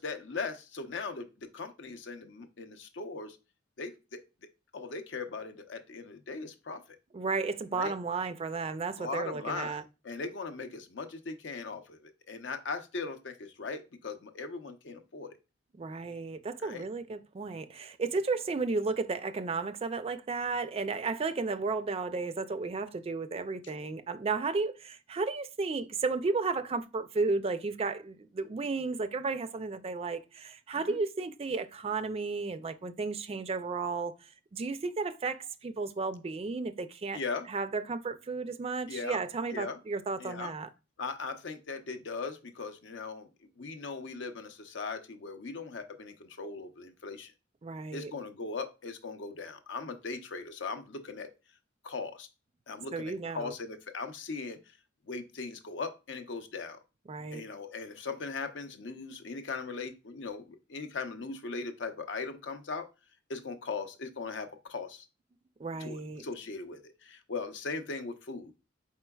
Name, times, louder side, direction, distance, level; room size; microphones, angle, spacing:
voice 1, 0.0-3.4 3.8-4.2 4.7-6.8 7.7-7.9 9.0-15.4 16.6-16.8 30.7-31.0 37.1-37.5 38.9-39.2 39.5-39.8 40.2-40.5 41.0-43.3 43.6-47.3 47.9-51.3 51.8-52.3 52.7-54.6 55.1-56.8 57.3-62.9 63.3-65.1 65.8-68.5, left 4 dB, 65° left, 0.6 m, -39 dB
voice 2, 7.1-9.8 15.8-34.1 34.5-37.2 37.5-40.7 47.6-48.1 52.9-53.5 57.1-57.4 65.6-66.2, right 4 dB, 30° right, 0.3 m, -33 dB
4.5 x 4.4 x 2.2 m
head